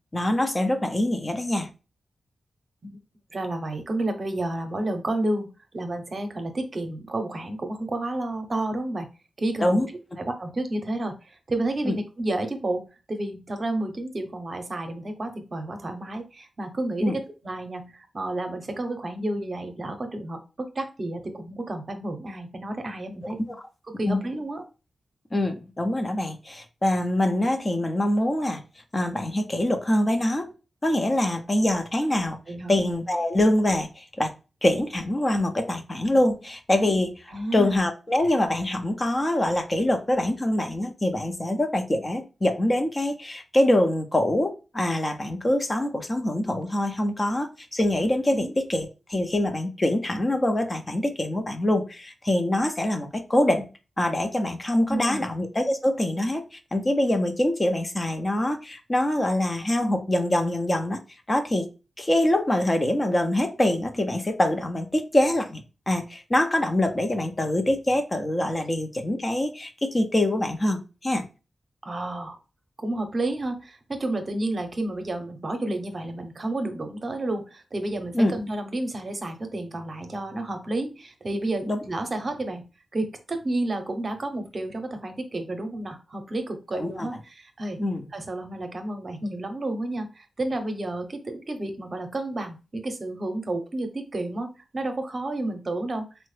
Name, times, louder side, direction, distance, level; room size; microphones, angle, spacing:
voice 1, 0.1-1.7 9.6-9.9 11.8-11.9 17.0-17.2 24.0-24.2 25.3-28.6 28.9-30.5 30.8-32.4 32.7-34.3 34.6-53.7 54.0-61.0 61.3-61.7 62.0-65.6 65.9-71.3 78.1-78.3 81.6-81.8 86.7-87.1 87.8-88.1, left 1 dB, 30° left, 0.6 m, -24 dB
voice 2, 3.3-9.1 9.4-9.8 10.2-20.4 20.7-23.4 24.0-24.7 32.5-32.8 37.3-37.7 48.3-48.5 54.8-55.3 71.8-72.4 72.8-82.6 82.9-87.8 88.1-94.5 94.7-96.1, right 2 dB, 50° right, 0.7 m, -31 dB
3.5 x 2.1 x 3.2 m
cardioid pair, 60°, 0 cm